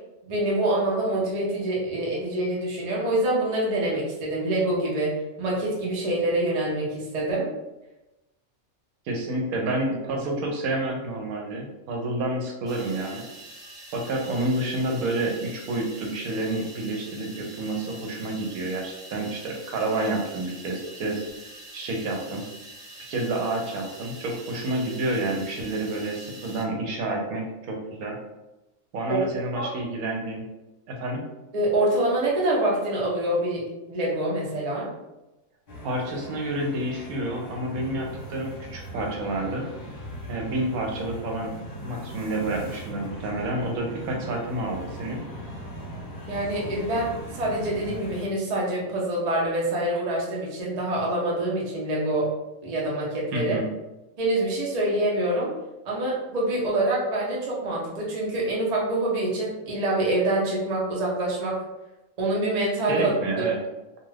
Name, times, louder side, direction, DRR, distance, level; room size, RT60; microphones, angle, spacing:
voice 1, 0.3-7.5 29.2-29.7 31.5-34.9 46.3-52.3 52.6-53.6 54.2-55.5 55.8-61.6 62.2-63.5, right 1 dB, 40° right, -4 dB, 0.6 m, -26 dB
voice 2, 9.1-13.2 13.9-21.3 21.7-22.4 23.1-28.2 28.9-30.4 30.9-31.2 35.8-39.7 40.3-41.5 41.8-45.2 53.3-53.7 62.9-63.6, right 2 dB, 80° right, 1 dB, 1.1 m, -29 dB
sound 1, 12.7-26.6, right 1 dB, ahead, 0.9 m, -45 dB
sound 2, 35.7-48.2, equal, 45° left, 1.0 m, -39 dB
2.5 x 2.4 x 3.2 m, 1.0 s
omnidirectional pair, 1.5 m